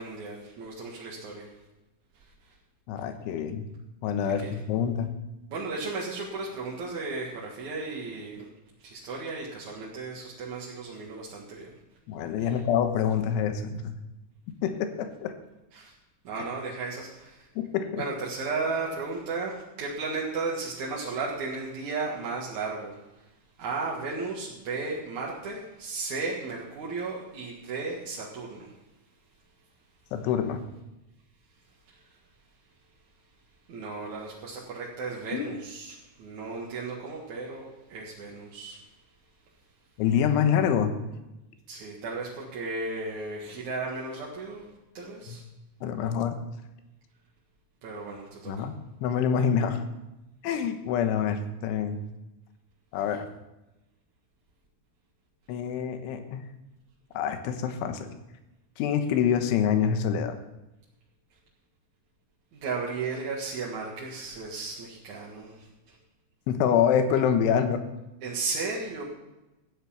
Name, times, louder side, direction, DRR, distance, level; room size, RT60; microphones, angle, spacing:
voice 1, 0.0-1.5 2.4-2.5 4.2-4.6 5.5-8.5 8.8-11.7 12.4-12.6 15.7-15.9 16.2-17.5 18.0-23.0 23.6-28.8 31.9-32.1 33.7-38.9 41.7-44.7 44.9-45.4 47.8-48.7 62.5-66.0 68.2-69.0, right 3 dB, 55° right, -4 dB, 2.4 m, -35 dB
voice 2, 2.9-3.7 4.0-5.1 12.1-14.0 14.6-15.3 17.6-18.0 30.1-30.6 35.3-35.5 40.0-40.9 45.8-46.3 48.5-49.8 50.4-52.0 52.9-53.3 55.5-56.4 57.2-58.1 58.8-60.4 66.5-67.8, left 8 dB, 80° left, 8 dB, 3.5 m, -26 dB
15.0 x 9.8 x 5.8 m, 0.99 s
omnidirectional pair, 5.6 m